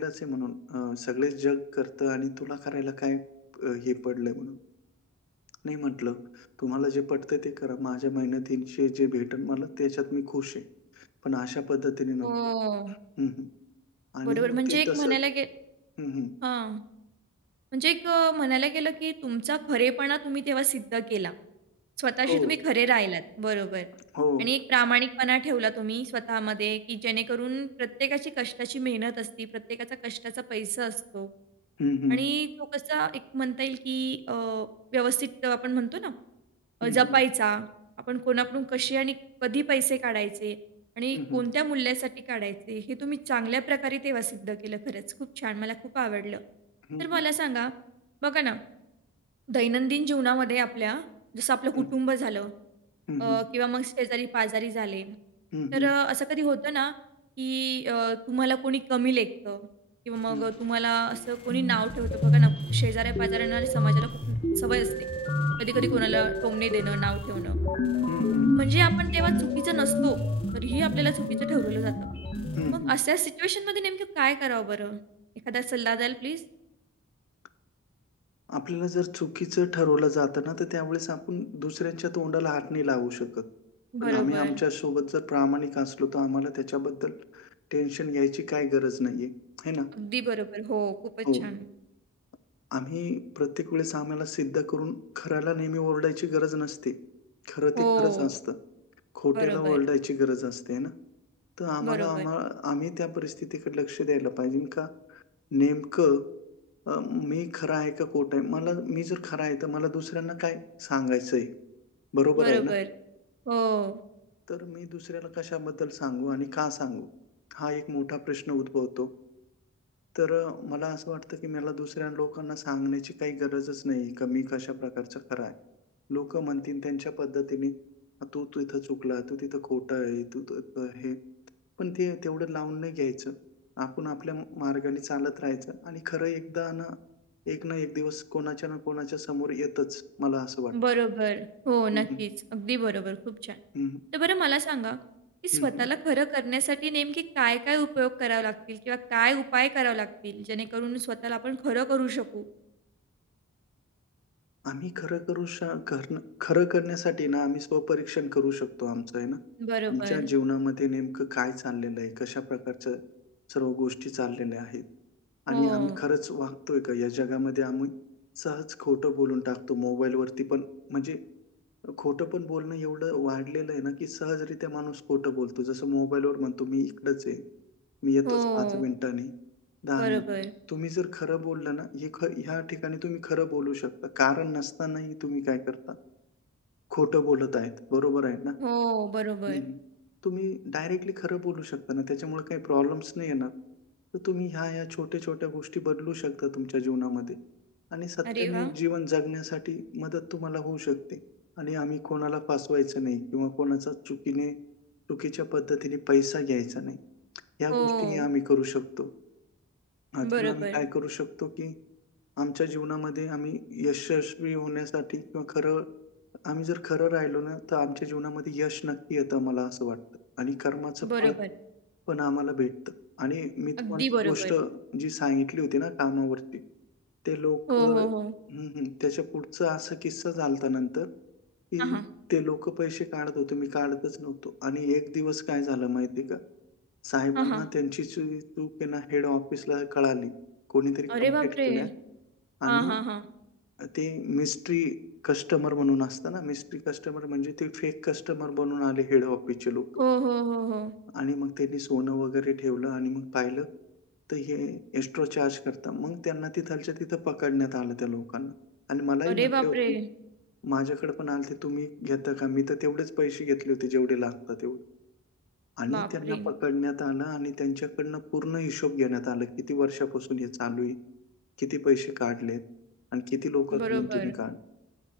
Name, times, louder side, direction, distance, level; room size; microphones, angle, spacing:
voice 1, 0.0-3.3 3.5-4.6 5.6-6.2 6.6-10.7 11.2-12.5 13.2-13.5 14.1-15.2 16.0-16.4 22.2-22.5 24.1-24.5 31.8-32.3 36.8-37.2 41.1-41.5 46.9-47.2 51.7-51.9 53.1-53.4 55.5-55.9 60.3-60.5 65.7-66.0 68.1-68.5 72.6-72.9 78.5-83.5 84.0-89.9 91.2-91.5 92.7-97.0 97.5-98.6 99.1-100.9 101.6-104.9 105.5-106.3 106.9-111.5 112.1-112.7 114.5-117.1 117.5-119.1 120.2-125.5 126.1-127.8 128.2-131.2 131.8-133.4 133.8-137.0 137.5-140.7 141.9-142.2 143.7-144.0 145.5-145.9 154.6-159.4 159.9-163.0 163.5-164.8 165.5-167.9 168.4-171.2 171.8-177.4 178.0-179.3 179.8-180.2 180.7-186.0 186.9-188.6 189.5-189.8 190.2-193.5 194.2-197.4 197.9-201.2 201.6-204.6 205.1-207.0 207.6-209.1 210.1-211.7 212.4-215.9 216.4-220.0 220.4-221.4 222.1-222.7 223.2-226.6 227.2-228.1 228.5-231.1 231.7-232.0 232.3-236.4 237.0-240.3 240.7-241.9 242.6-243.0 243.8-245.0 245.2-250.0 251.1-253.7 254.3-258.5 258.9-260.0 260.6-264.8 265.8-271.0 271.6-272.6 273.1-274.6, left 5 dB, 70° left, 0.4 m, -29 dB
voice 2, 12.2-12.9 14.2-15.5 16.4-16.8 17.7-21.3 22.0-23.9 24.4-31.3 32.1-36.1 36.8-37.7 38.1-40.6 41.0-46.4 47.0-47.7 48.2-48.6 49.5-51.0 51.3-52.5 53.2-55.2 55.7-56.9 57.4-59.7 60.1-64.9 65.6-67.6 68.5-70.2 70.5-71.9 72.7-75.0 75.5-76.4 83.9-84.5 89.9-91.6 97.8-98.3 99.4-99.8 101.8-102.3 112.4-112.9 113.5-114.0 140.7-143.6 144.1-145.0 145.4-152.5 159.6-160.3 165.5-166.0 178.2-178.8 180.0-180.5 188.6-189.6 198.2-198.7 207.7-208.3 210.2-210.9 221.0-221.5 223.8-224.5 227.7-228.3 231.8-232.1 237.4-237.7 241.1-241.9 242.6-243.2 250.0-251.0 259.3-260.1 265.9-266.5 273.7-274.3, right 6 dB, 45° right, 0.3 m, -28 dB
sound 1, 61.1-61.2 61.5-72.7, left 1 dB, 25° left, 0.6 m, -27 dB
8.8 x 4.7 x 7.5 m
head